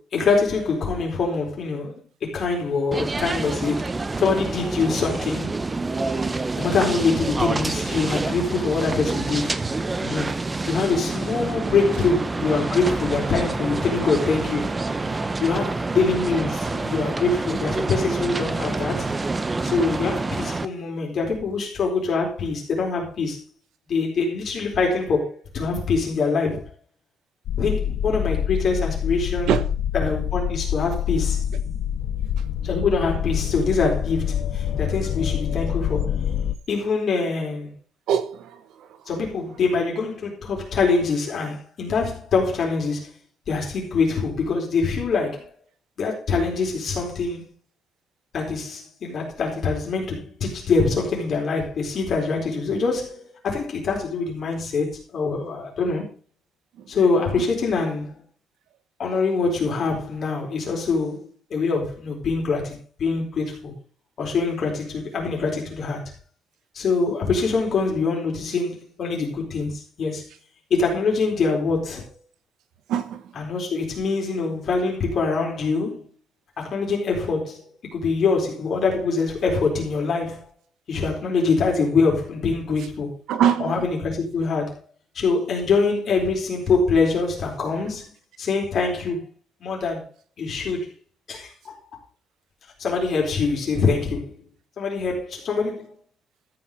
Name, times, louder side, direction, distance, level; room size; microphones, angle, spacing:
voice 1, 0.0-3.9 4.2-5.5 6.6-9.5 10.0-10.4 10.6-14.7 15.4-19.1 19.6-23.4 23.9-26.7 27.6-29.5 29.9-31.5 32.6-36.1 36.7-37.7 39.1-43.1 43.5-45.5 46.0-47.5 48.3-56.1 56.9-58.2 59.0-63.7 64.2-66.1 66.7-70.2 70.7-72.1 73.4-76.1 76.6-80.4 80.9-83.1 83.6-84.8 85.1-88.1 88.4-89.3 89.6-90.0 90.4-90.9 91.3-91.8 92.8-94.3 94.8-95.9, left 4 dB, 45° left, 4.2 m, -24 dB
sound 1, 2.9-20.6, right 3 dB, 15° right, 0.7 m, -27 dB
sound 2, 27.5-36.6, left 9 dB, 60° left, 0.6 m, -26 dB
voice 2, 38.1-39.0 56.8-56.9 57.3-57.5 72.9-73.3 83.3-83.9, right 9 dB, 75° right, 1.2 m, -24 dB
13.5 x 6.1 x 5.4 m
cardioid pair, 160°, 0 cm